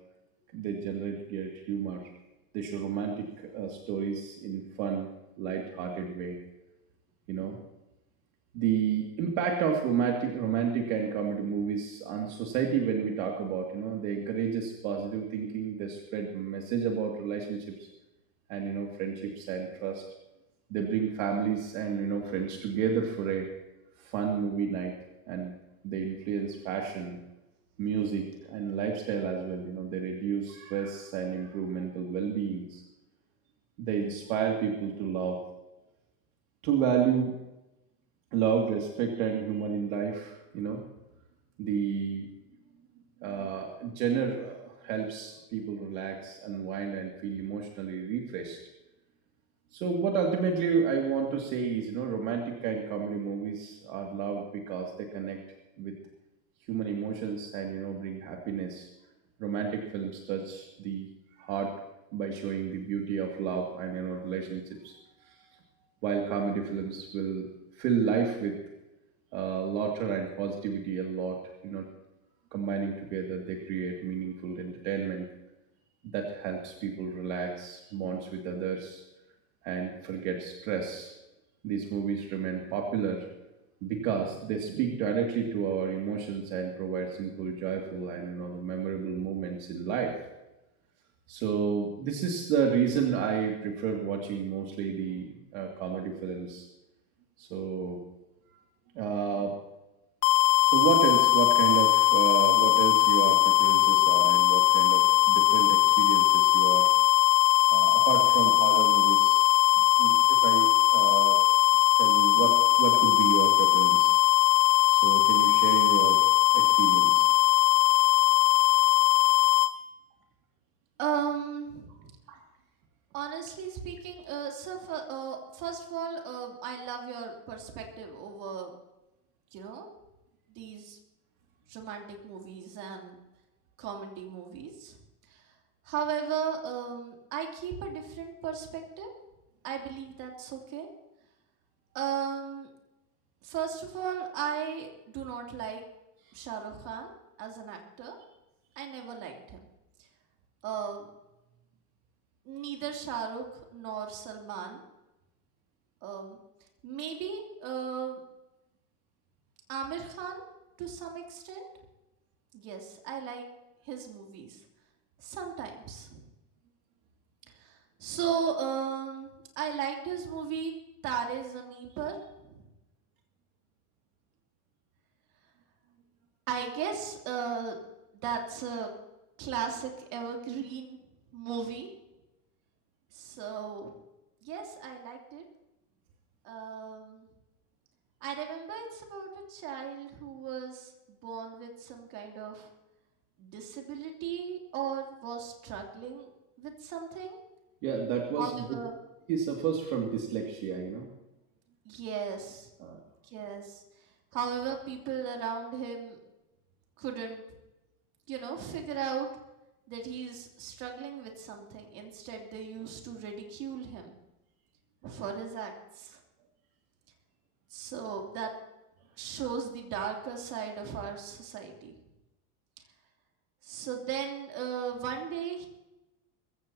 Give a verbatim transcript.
They generally get humor. They show romantic uh, stories in fun, light-hearted way. You know, the impact of romantic, romantic and comedy movies on society when we talk about, you know, they encourages positive thinking. They spread message about relationships and you know friendships and trust. They bring families and you know friends together for a fun movie night, and they influence fashion, music, and lifestyle as well. You know, they reduce stress and improve mental well-beings. They inspire people to love, to value love, respect, and humor in life. You know, the uh, genre helps people relax, unwind, and feel emotionally refreshed. So what ultimately I want to say is, you know, romantic and comedy movies are loved because they connect with human emotions and you know bring happiness. Romantic films touch the heart by showing the beauty of love and you know relationships, while comedy films will fill life with uh, laughter and positivity a lot. You know, combining together, they create meaningful entertainment that helps people relax, bonds with others, and forget stress. These movies remain popular because they speak directly to our emotions and provide simple, joyful, and you know memorable moments in life. So this is the reason I prefer watching mostly the uh, comedy films. So, uh, so what else? What kind of uh, what else your preferences are, and what kind of different experiences you are uh, apart from horror movies? If I uh, tell you what what could be your preference, so can you share your experience? Um, Honestly speaking, uh, so for, uh, first of all, uh, I love your perspective over, you know, these romantic movies and comedy movies. However, um, I keep a different perspective. I believe that's okay. Um, First of all, I do not like Shah Rukh Khan as an actor. I never liked him. Uh, Neither Shah Rukh nor Salman. Um, Maybe uh, Amir Khan to some extent. Yes, I like his movies sometimes. So um, I liked his movie Tare Zameen Par. I guess uh, that's a classic evergreen movie. So yes, I liked it. Um, I remember it's about a child who was born with some kind of disability or was struggling with something. Yeah, that was However, he suffers from dyslexia. You know. yes, yes. However, people around him couldn't, you know, figure out that he's struggling with something. Instead, they used to ridicule him for his acts. So that shows the darker side of our society. So then uh, one day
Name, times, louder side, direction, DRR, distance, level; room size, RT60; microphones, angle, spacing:
voice 1, 0.5-2.1 2.5-5.1 5.4-6.4 7.3-7.6 8.5-17.9 18.5-20.0 20.7-23.5 24.0-25.0 25.3-25.5 25.8-27.2 27.8-32.8 33.8-35.4 36.6-37.3 38.3-40.8 41.6-42.3 43.2-48.6 49.7-55.4 55.8-56.0 56.7-58.9 59.4-61.1 61.4-61.7 62.1-64.9 65.2-65.6 66.0-67.5 67.7-68.6 69.3-71.9 72.5-75.3 76.0-79.0 79.6-81.1 81.6-83.3 83.8-90.1 91.3-96.6 97.4-98.0 98.9-99.6 100.6-106.9 107.7-109.5 109.7-111.4 111.9-114.1 114.9-116.3 116.5-117.3 122.3-122.4 197.8-198.6 199.3-201.1 202.8-203.0, right 7 dB, 65° right, 1 dB, 2.6 m, -31 dB
sound 1, 100.2-119.7, left 15 dB, 50° left, 1.1 m, -21 dB
voice 2, 121.0-122.1 123.1-128.7 129.5-129.9 130.5-131.0 131.7-133.2 133.8-135.0 135.3-135.5 135.8-139.1 139.6-140.9 141.9-142.7 143.4-145.8 146.3-147.1 147.4-148.2 148.8-149.6 150.6-151.1 152.4-154.8 156.0-156.4 156.8-158.2 159.7-160.4 160.8-161.6 162.5-163.4 163.8-164.6 165.2-166.2 167.5-170.7 171.0-172.7 176.5-177.8 178.2-178.9 179.4-181.0 181.3-181.9 183.1-183.9 184.4-185.4 186.4-187.2 188.2-192.7 193.4-196.3 196.6-197.4 198.4-198.9 201.8-202.7 203.3-203.8 204.3-206.2 207.0-207.4 208.3-209.3 209.9-214.1 215.0-216.2 217.7-218.5 219.2-221.9 223.6-225.7, right 8 dB, 50° right, 2 dB, 3.2 m, -36 dB
22.0 x 16.0 x 2.9 m, 0.96 s
supercardioid pair, 160°, 44 cm